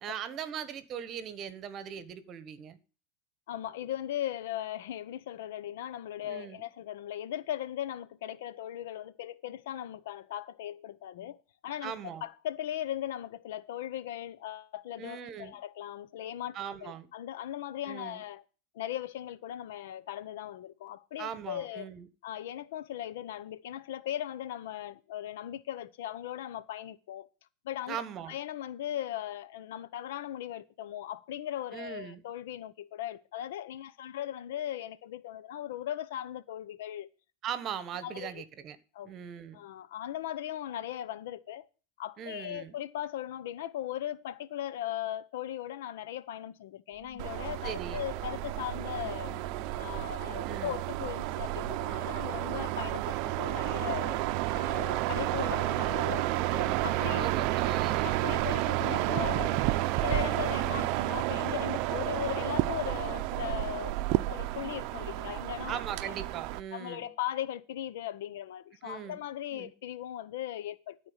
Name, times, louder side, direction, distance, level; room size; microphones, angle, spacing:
voice 1, 0.0-2.8 6.2-6.6 11.8-12.2 15.0-15.6 16.5-17.1 17.9-18.2 21.2-22.1 27.9-28.4 31.7-32.2 37.4-38.8 39.0-39.6 42.2-42.8 47.6-48.0 50.4-50.8 57.2-58.1 65.7-67.1 68.8-69.2 69.5-69.7, right 8 dB, 35° right, 1.2 m, -39 dB
voice 2, 3.5-11.9 12.2-18.4 18.7-21.9 22.2-27.3 27.6-28.0 28.3-37.1 38.0-38.4 38.9-39.1 39.5-41.7 42.0-49.5 49.8-54.2 54.5-57.3 58.0-59.6 60.0-64.0 64.3-65.8 66.7-71.0, left 11 dB, 80° left, 0.8 m, -38 dB
sound 1, 46.9-62.8, left 7 dB, 50° left, 1.6 m, -53 dB
sound 2, 47.2-66.6, right 16 dB, 55° right, 0.6 m, -31 dB
13.0 x 4.4 x 8.0 m
supercardioid pair, 130°, 0 cm